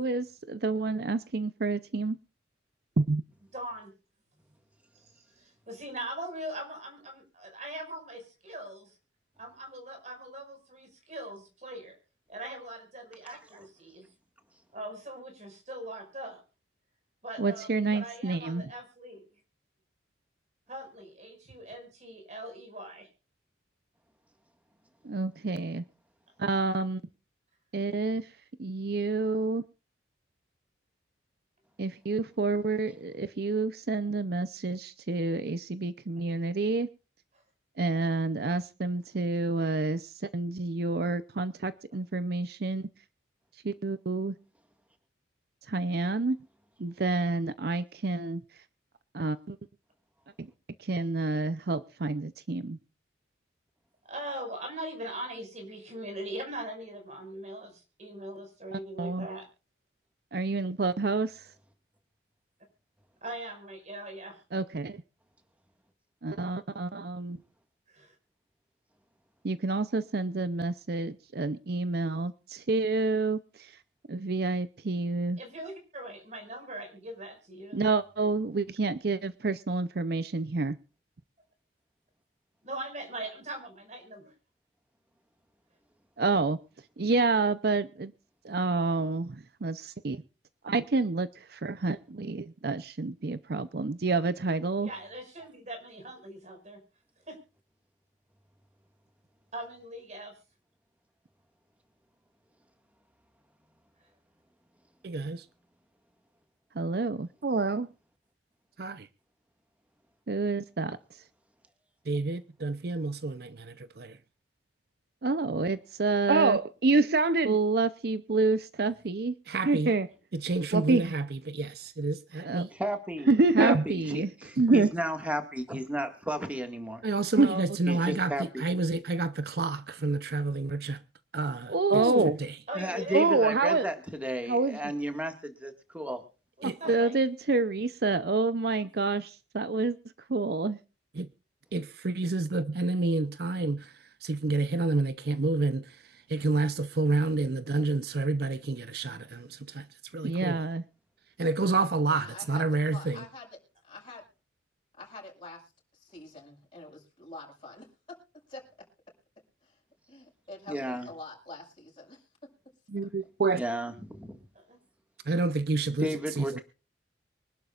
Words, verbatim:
Who is the one asking for a team? Dawn. But see, now I'm a real. I'm. A, I'm, I'm. I have all my skills. I'm. I'm a. Le- I'm a level three skills player, and I have a lot of deadly accuracies. Uh, some of which are still locked up. But what's um, your knight's but I am name? On the F League. Huntley. H U N T L E Y. Okay. Um, if you. If you forward, if you send a message to A C B community and ask them to uh, send your contact information to Tyann, then I can, um, I, I can uh, help find a team. Oh, well, I'm not even on A C B community. I'm not any of them on email list, email list or anything oh. like that. Are you in Clubhouse? I am, right? Yeah, yeah. Okay. Um, you can also send a message, an email to V I P. If you're looking for my, my number, I can give that to you. No, we can't give personal information here. No, I meant my, I'm talking about my night number. Oh, yeah, but it's, oh, let's see. I can look for Huntley. That shouldn't be a problem. Do you have a title? Yeah, there shouldn't be that many Huntleys out there. I'm in League F. Hey, guys. Hello. Hello. Hi. Who is that? David Dunphy. I'm also a Night Manager player. Oh, it's uh. Oh, you sounded fluffy blue stuffy. Happy. It changed from blue to happy, but yes, it is uh, happy. Happy. He's now happy. He's not fluffy anymore. I also want you guys to know I got happy. the I was I got the clock from the Traveling Merchant uh oh. yesterday. Yeah, David, oh, I read is, that today, and your message. That's cool. So did Teresa. Oh my gosh, that was cool. It it freezes the enemy in time. So you can get a hit on them and they can't move, and it can last a full round in the dungeon, so everybody can get a shot at them. Sometimes it's really cool. Yeah, and it goes off a lot. It's I not had, a rare well, thing. I had it. I had. I had it last season, and it was a lot of fun. It helped yeah. a lot last season. Yeah. I don't think you should lose David, it.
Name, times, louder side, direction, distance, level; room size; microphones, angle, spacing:
voice 1, 0.0-2.2 3.0-3.2 17.4-18.6 25.0-25.8 26.4-27.0 27.7-28.2 28.6-29.6 31.8-36.9 37.8-42.8 43.6-44.3 45.7-46.4 46.8-48.4 49.1-49.6 50.4-50.5 50.9-52.8 58.7-59.3 60.3-61.3 64.5-65.0 66.2-67.4 69.4-73.4 74.1-75.4 77.7-80.8 86.2-86.6 87.0-88.1 88.4-89.4 89.6-90.2 90.6-94.9 105.0-105.4 106.8-107.9 108.8-109.1 110.3-111.0 112.1-114.1 115.2-122.7 123.3-124.3 124.6-124.9 127.0-128.3 128.6-131.0 131.3-132.6 133.1-133.8 134.5-134.8 136.6-140.0 140.3-140.8 141.1-141.3 141.7-143.9 144.2-145.8 146.3-149.8 150.1-150.8 151.4-153.2 162.9-163.6 165.3-166.1 166.4-166.5, right 3 dB, 55° right, 0.6 m, -28 dB
voice 2, 3.5-3.9 5.0-5.1 5.4-8.9 9.4-12.0 12.3-14.1 14.7-16.4 17.2-19.3 20.7-23.1 37.3-37.4 54.0-59.5 63.2-64.4 67.9-68.2 75.4-77.8 82.6-84.3 94.8-96.8 97.3-97.4 99.5-100.3 127.9-128.0 132.7-133.3 136.6-137.2 164.5-164.8, right 1 dB, 40° right, 5.6 m, -41 dB
voice 3, 122.7-123.3 123.6-127.0 127.9-128.6 132.7-136.2 160.7-161.1 163.6-164.4 166.0-166.6, equal, 10° right, 1.8 m, -33 dB
voice 4, 152.1-154.2 155.0-158.2 158.5-158.6 159.6-159.8 160.1-162.5, left 2 dB, 25° left, 6.4 m, -46 dB
24.5 x 12.0 x 2.4 m
head